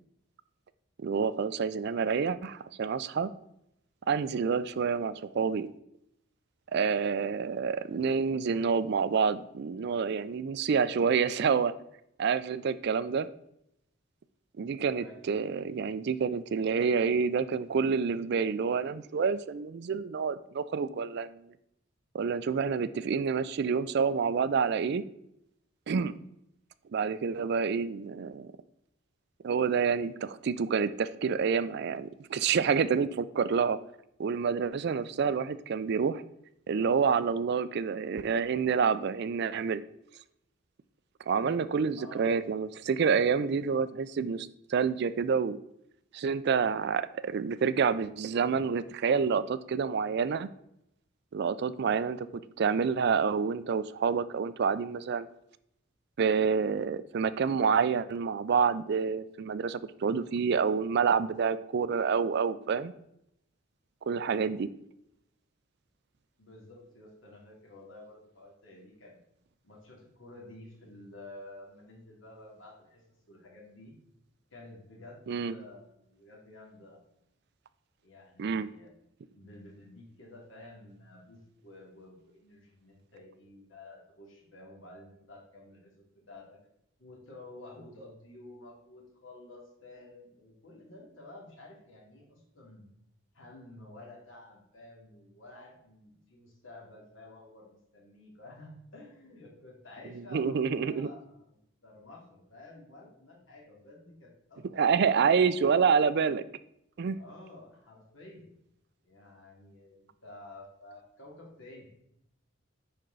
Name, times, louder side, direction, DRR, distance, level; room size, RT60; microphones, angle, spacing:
voice 1, 1.0-3.3 4.1-5.7 6.7-11.7 12.2-13.3 14.6-21.4 22.1-25.0 25.9-26.1 26.9-28.5 29.4-33.8 34.2-36.2 36.7-39.8 41.3-45.6 46.1-50.5 51.3-55.3 56.2-62.9 64.1-64.7 75.3-75.5 78.4-78.7 100.3-101.1 104.7-106.4 107.0-107.2, right 6 dB, 55° right, 15 dB, 0.4 m, -28 dB
voice 2, 15.0-15.8 41.3-42.5 66.4-69.2 69.6-73.9 74.5-77.0 78.0-78.9 79.3-86.6 87.0-92.9 93.3-105.4 107.2-108.5 109.0-111.9, left 2 dB, 70° left, -1 dB, 2.5 m, -51 dB
10.0 x 4.4 x 3.9 m, 0.78 s
head